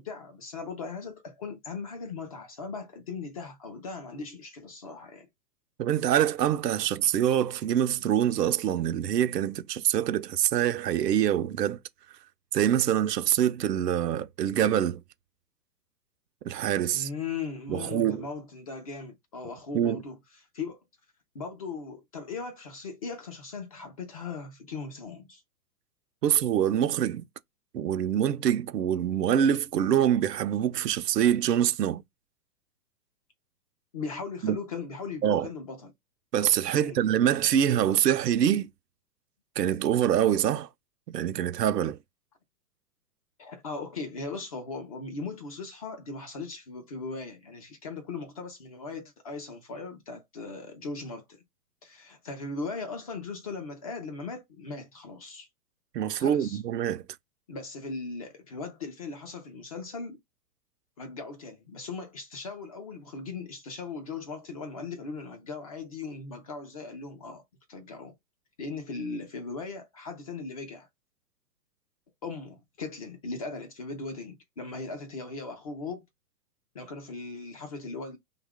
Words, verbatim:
ممتعة، بس أنا برضه عايز أكون أهم حاجة المتعة، سواء بقى تقدم لي ده أو ده ما عنديش مشكلة الصراحة يعني. طب انت عارف امتع الشخصيات في جيم اوف ثرونز اصلا اللي هي كانت الشخصيات اللي تحسها حقيقية وبجد، زي مثلا شخصية ال- الجبل الحارس امم ذا واخوه. ماونتن ده جامد، اه اخوه أخوه. برضه. في برضه. طب ايه رايك في شخصيه، ايه اكتر شخصيه انت حبيتها في جيم اوف ثرونز؟ بص، هو المخرج والمنتج والمؤلف كلهم بيحببوك في شخصية جون سنو. بيحاولوا يخلوه، كان بيحاولوا يبيعوه اه، كانه البطل. بس الحتة اللي مات فيها وصحي دي كانت اوفر قوي، صح؟ يعني كانت هبل. اه اوكي، هي بص، هو هو يموت ويصحى دي ما حصلتش في في روايه، يعني في الكلام ده كله مقتبس من روايه ايس اون فاير بتاعت آه، جورج مارتن. ففي الروايه اصلا جون ستو لما اتقال لما مات مات خلاص. المفروض هو خلص. مات. بس في ال... في رد الفعل اللي حصل في المسلسل رجعوه تاني، بس هم استشاروا الاول، المخرجين استشاروا جورج مارتن اللي هو المؤلف، قالوا له نرجعه عادي ونرجعه ازاي، قال لهم اه ممكن ترجعوه. لان في ال... في الروايه حد تاني اللي رجع، امه كيتلين اللي اتقتلت في ريد ويدنج، لما هي اتقتلت هي وهي واخوه روب، لما كانوا في الحفله اللي هو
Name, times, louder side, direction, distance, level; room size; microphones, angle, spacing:
voice 1, 0.0-5.3 16.9-20.8 21.3-25.4 33.9-35.9 36.7-37.0 43.4-51.4 51.8-55.5 56.2-56.6 57.5-60.2 61.0-67.4 67.7-68.1 68.6-70.9 72.2-76.0 76.7-78.2, left 4 dB, 25° left, 0.4 m, -38 dB
voice 2, 5.8-11.8 12.5-15.0 16.4-17.1 17.7-18.2 19.7-20.0 26.2-27.2 27.7-32.0 34.4-34.6 35.2-35.5 36.3-38.7 39.6-40.7 41.1-42.0 55.9-57.0, right 10 dB, 80° right, 0.6 m, -25 dB
2.8 x 2.4 x 3.4 m
hypercardioid pair, 125°, 48 cm